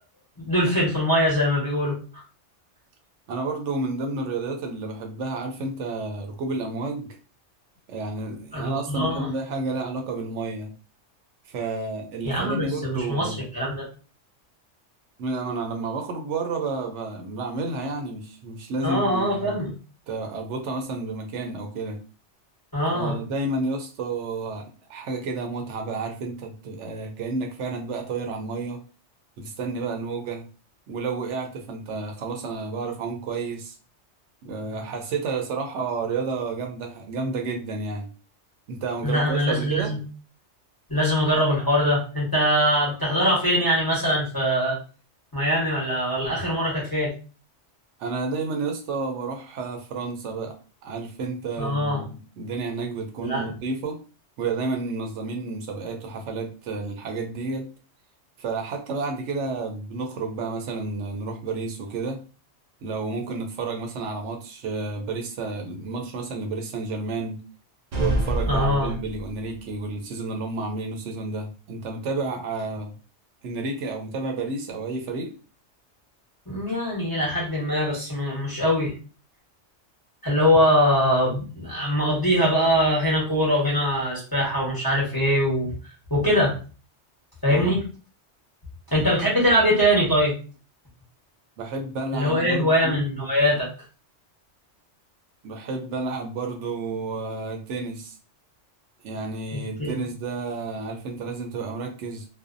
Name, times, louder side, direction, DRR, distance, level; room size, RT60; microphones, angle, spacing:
voice 1, 0.4-2.0 8.5-9.3 12.2-13.9 18.8-19.7 22.7-23.2 39.0-40.0 40.9-44.8 45.3-47.1 51.6-52.0 53.2-53.5 68.5-68.9 76.5-78.9 80.2-85.7 86.1-86.6 87.4-87.8 88.9-90.3 92.1-93.7 99.5-99.9, equal, 20° left, -6 dB, 0.9 m, -22 dB
voice 2, 3.3-7.1 7.9-10.7 11.5-13.5 15.2-19.6 20.1-22.0 22.9-24.6 24.9-28.8 29.4-30.4 30.9-33.8 34.4-38.1 38.7-39.9 48.0-50.6 50.8-54.0 54.4-57.7 58.4-62.2 62.8-67.4 68.0-72.9 73.4-75.3 87.5-87.8 91.6-93.0 95.4-98.1 99.0-102.3, right 3 dB, 80° right, 3 dB, 0.9 m, -31 dB
sound 1, 67.9-69.6, right 1 dB, 55° right, 0.4 m, -26 dB
2.5 x 2.2 x 2.4 m, 0.36 s
omnidirectional pair, 1.2 m